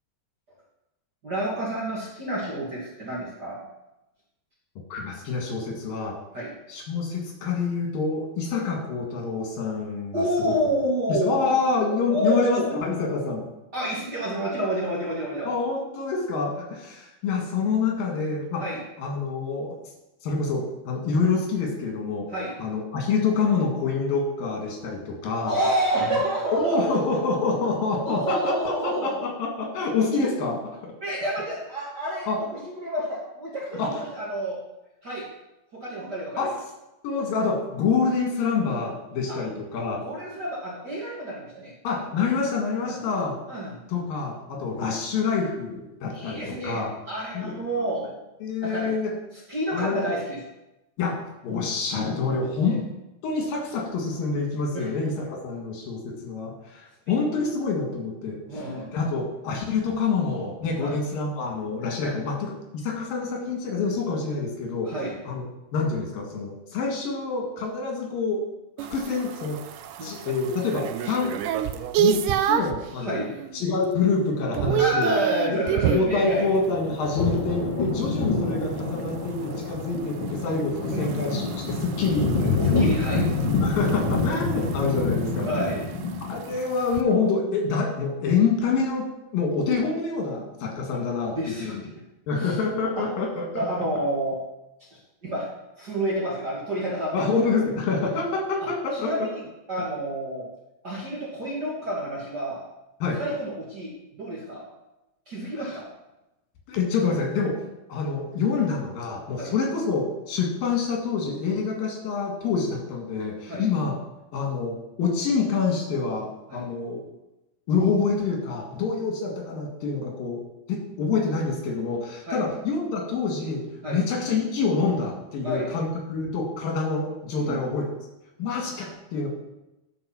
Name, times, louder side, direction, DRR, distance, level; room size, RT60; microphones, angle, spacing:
voice 1, 1.2-3.6 6.3-6.5 10.1-11.5 12.1-12.7 13.7-15.5 18.6-18.8 22.3-22.5 25.4-26.9 28.0-29.2 29.8-29.9 31.0-32.3 32.8-34.6 35.0-35.3 35.7-36.5 39.3-39.4 40.0-41.7 42.9-43.0 43.5-43.7 46.1-48.1 48.6-48.9 49.5-50.4 52.6-52.8 54.7-54.9 58.5-58.9 60.8-60.9 62.0-62.1 64.8-65.2 70.0-70.1 73.0-73.3 74.8-76.5 80.9-81.1 82.6-83.3 85.4-85.9 91.3-91.8 92.4-92.6 93.0-93.1 93.5-94.4 94.9-95.5 95.8-97.3 98.6-99.4 99.7-100.5 100.8-102.6 103.2-104.7 105.3-105.9 109.4-109.5 113.5-113.7 116.5-116.6 122.3-122.4 123.8-124.0 125.4-125.7 127.3-127.6, right 1 dB, 40° right, -6 dB, 1.7 m, -29 dB
voice 2, 4.9-6.2 6.7-10.5 11.2-13.5 15.5-18.6 19.0-19.8 20.2-22.3 22.6-25.6 26.1-26.2 26.5-30.8 32.3-32.4 33.8-34.0 36.4-36.5 37.0-40.0 41.8-43.4 43.9-46.9 47.3-47.5 48.4-49.1 49.7-50.1 51.0-52.8 53.2-62.5 62.8-64.9 65.3-65.4 65.7-68.4 68.9-69.6 70.0-71.4 72.0-72.2 72.5-73.2 73.5-75.2 75.5-75.6 75.9-83.0 83.6-85.5 86.2-91.8 92.3-93.7 97.1-99.1 103.0-103.2 105.6-105.8 106.7-107.6 107.9-114.0 114.3-117.0 117.7-120.4 120.7-123.6 123.9-127.9 128.4-129.3, left 4 dB, 80° left, 0 dB, 3.6 m, -27 dB
sound 1, 68.8-72.9 73.4-73.8 74.0-76.1 78.6-87.0, right 10 dB, 80° right, 1.9 m, -30 dB
sound 2, 76.1-86.5, left 3 dB, 40° left, 2.1 m, -27 dB
11.0 x 4.5 x 5.9 m, 0.95 s
omnidirectional pair, 4.0 m